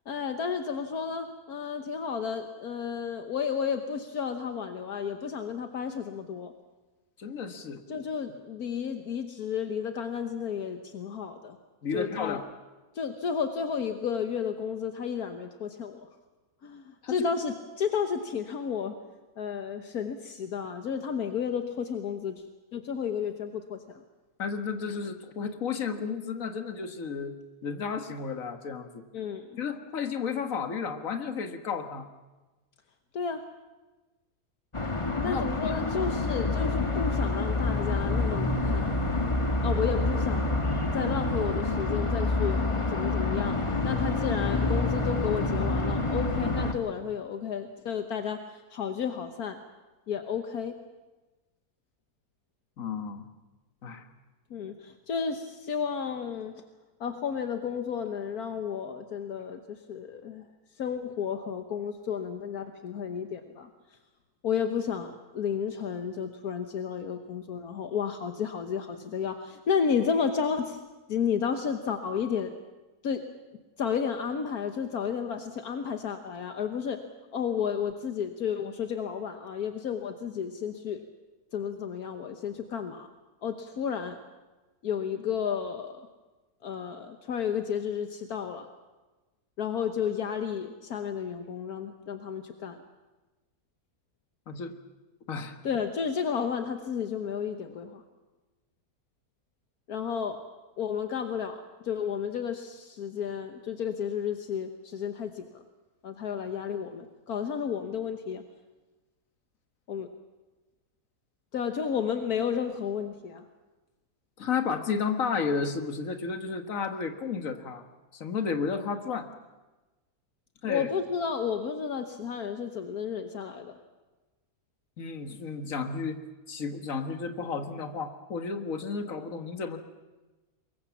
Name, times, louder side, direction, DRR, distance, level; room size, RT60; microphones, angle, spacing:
voice 1, 0.1-6.5 7.9-11.6 11.9-12.4 12.9-16.1 16.6-18.9 19.4-22.3 22.7-24.0 29.1-29.6 33.1-33.4 35.2-39.0 39.6-40.5 40.9-43.6 43.8-49.6 50.1-50.7 54.5-56.5 57.0-60.5 60.8-63.7 64.4-70.8 71.1-72.6 73.0-73.2 73.8-77.0 77.3-81.0 81.5-83.1 83.4-84.2 84.8-86.0 86.6-88.7 89.6-92.8 95.6-98.0 99.9-100.4 100.8-105.6 106.0-108.4 109.9-110.1 111.5-113.4 120.7-123.7, left 7 dB, 75° left, 7 dB, 1.6 m, -32 dB
voice 2, 7.2-7.8 11.8-12.4 17.0-17.3 24.4-27.3 27.6-29.0 29.6-32.1 35.2-35.8 52.8-53.3 53.8-54.1 94.5-94.8 95.3-95.6 114.4-117.9 118.1-119.3 120.6-120.9 125.0-126.2 126.5-129.8, left 5 dB, 60° left, 7 dB, 1.9 m, -32 dB
sound 1, 34.7-46.7, left 2 dB, 20° left, 1.4 m, -27 dB
23.5 x 22.0 x 7.2 m, 1.2 s
omnidirectional pair, 1.6 m